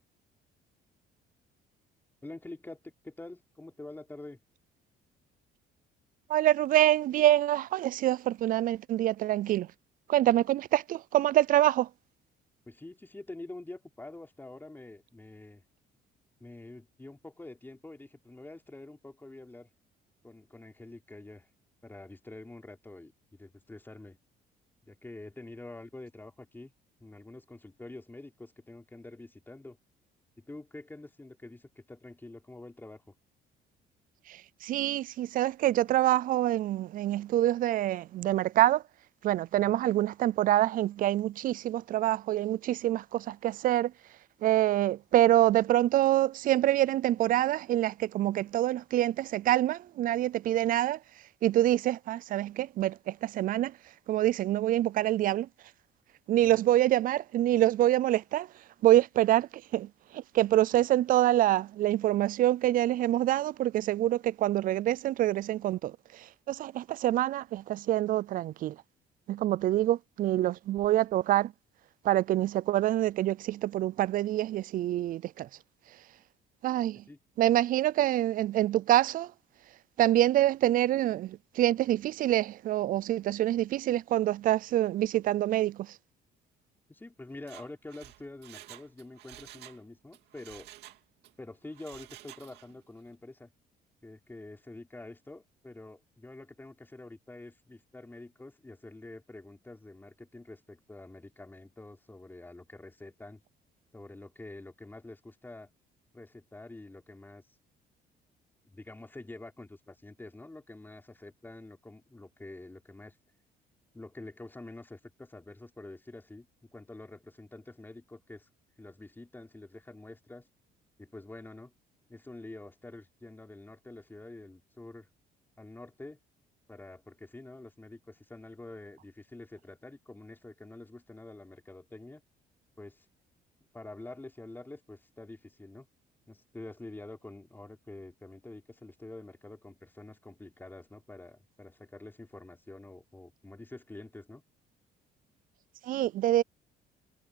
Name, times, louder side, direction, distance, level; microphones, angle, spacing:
voice 1, 2.2-4.4 12.7-15.6 16.4-19.7 20.2-21.5 21.8-24.2 24.9-26.7 27.0-29.8 30.4-33.2 39.6-39.7 50.6-50.7 56.5-56.6 77.1-77.2 86.9-90.7 91.4-93.5 94.0-103.4 103.9-105.7 106.1-107.4 108.6-113.2 113.9-118.5 118.8-120.5 121.0-121.7 122.1-125.1 125.6-126.2 126.7-132.2 132.8-133.0 133.7-135.9 136.3-144.4, left 2 dB, 10° left, 5.0 m, -47 dB
voice 2, 6.3-9.7 10.1-11.9 34.3-38.8 39.2-43.9 44.4-51.0 51.4-53.7 54.1-55.5 56.3-58.5 58.8-68.8 69.3-71.5 72.0-75.5 76.6-77.0 77.4-79.3 80.0-85.9 145.8-146.4, right 13 dB, 55° right, 0.4 m, -26 dB
Mechanisms, 87.3-89.8 90.1-91.3 91.7-92.8 93.1-93.2, right 14 dB, 80° right, 2.5 m, -51 dB
cardioid pair, 110°, 17 cm